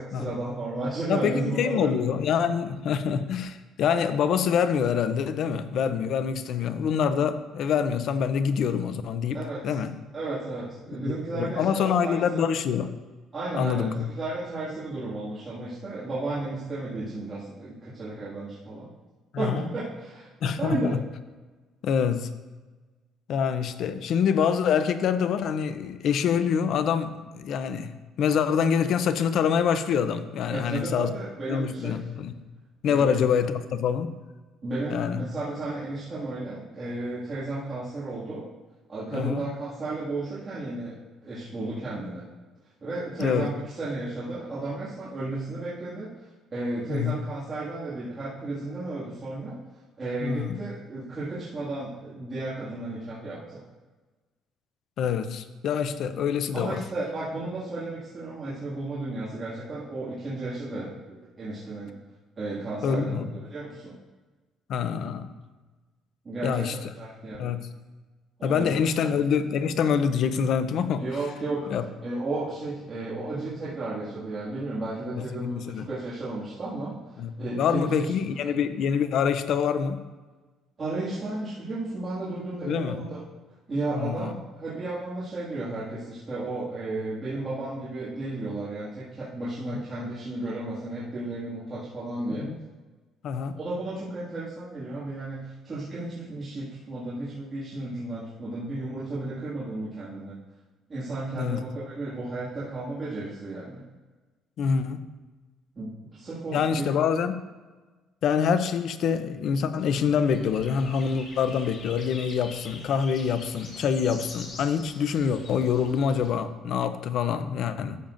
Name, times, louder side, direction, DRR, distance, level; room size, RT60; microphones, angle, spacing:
voice 1, 0.0-1.9 9.3-9.8 10.1-12.4 13.3-13.9 14.1-18.9 19.4-20.3 20.6-20.9 30.5-32.0 32.9-33.2 34.6-38.5 38.9-41.0 41.2-42.2 42.8-49.6 50.0-53.6 56.5-61.9 62.4-63.9 66.2-66.7 67.0-67.6 68.4-68.8 71.0-71.7 72.0-78.1 78.4-78.5 80.8-83.2 83.7-92.5 93.5-100.4 100.9-103.8 105.8-106.9, right 2 dB, 30° right, -10 dB, 2.1 m, -33 dB
voice 2, 1.1-9.9 11.0-12.9 13.5-14.1 19.3-19.6 20.4-20.8 21.8-22.3 23.3-31.1 31.5-32.3 32.8-34.1 34.9-35.2 39.1-39.4 43.2-43.5 46.9-47.1 50.2-50.6 55.0-56.8 62.8-63.3 64.7-65.3 66.4-66.8 67.4-67.7 68.4-71.0 71.7-71.8 75.1-75.9 77.2-80.0 82.6-83.0 83.9-84.3 89.7-89.8 92.4-92.6 93.2-93.5 101.3-101.6 104.6-105.0 106.5-107.4 108.2-118.0, left 7 dB, 60° left, 11 dB, 0.6 m, -26 dB
sound 1, 109.8-116.3, left 2 dB, 45° left, 1.6 m, -45 dB
12.0 x 7.1 x 2.6 m, 1.3 s
cardioid pair, 125°, 0 cm